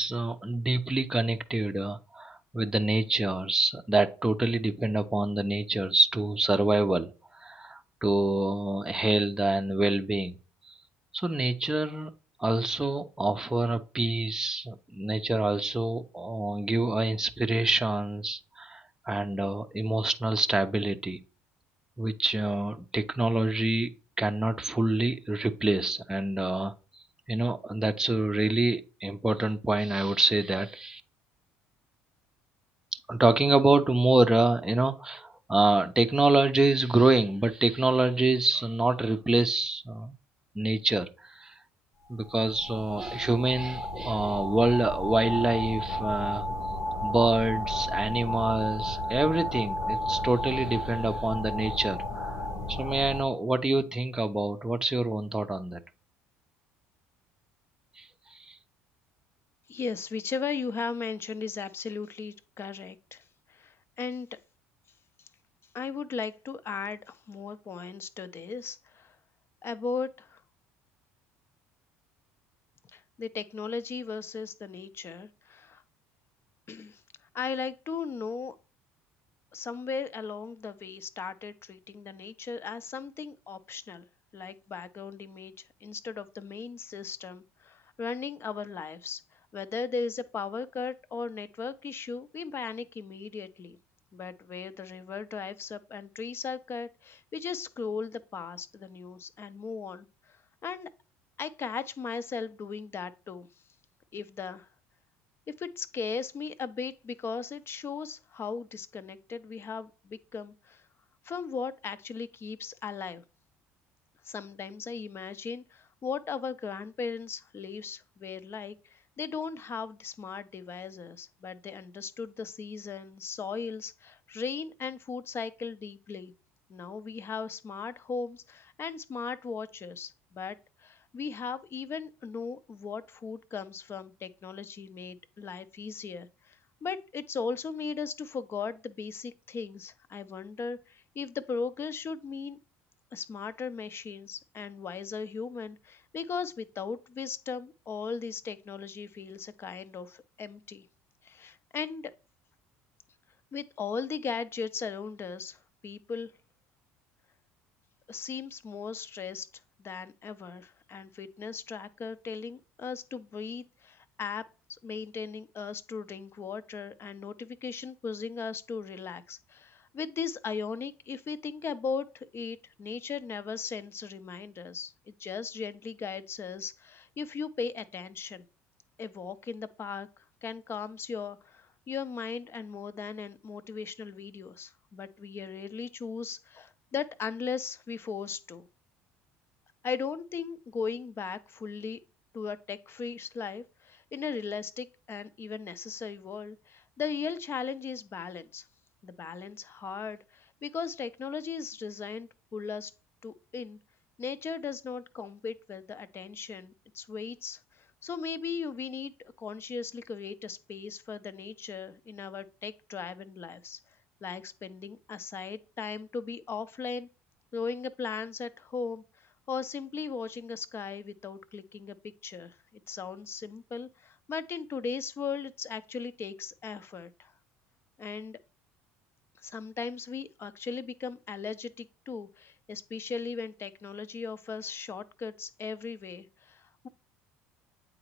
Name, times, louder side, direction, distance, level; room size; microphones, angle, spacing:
voice 1, 0.0-10.3 10.7-10.8 11.1-12.1 12.4-21.2 22.0-27.0 27.3-31.0 33.1-40.2 40.5-41.5 42.1-46.4 47.0-55.8 58.0-58.6, right 2 dB, 10° right, 0.6 m, -26 dB
sound 1, 42.1-53.2, left 1 dB, 60° left, 1.0 m, -33 dB
voice 2, 59.7-64.4 65.2-65.3 65.7-69.2 69.6-70.4 72.9-75.8 76.7-77.0 77.3-78.5 79.5-84.1 84.3-93.8 94.1-100.9 101.4-103.5 104.1-104.7 105.5-110.8 111.2-113.2 114.2-126.3 126.7-142.6 143.1-150.9 151.2-152.1 153.5-156.3 158.1-159.5 159.8-178.4 179.0-180.1 180.4-188.7 189.8-192.0 192.3-198.6 199.0-202.9 203.2-203.8 204.2-213.8 214.2-217.1 217.5-222.0 222.2-227.3 228.0-228.4 229.4-236.9, left 5 dB, 40° left, 0.6 m, -37 dB
8.6 x 3.9 x 3.0 m
hypercardioid pair, 70°, 7 cm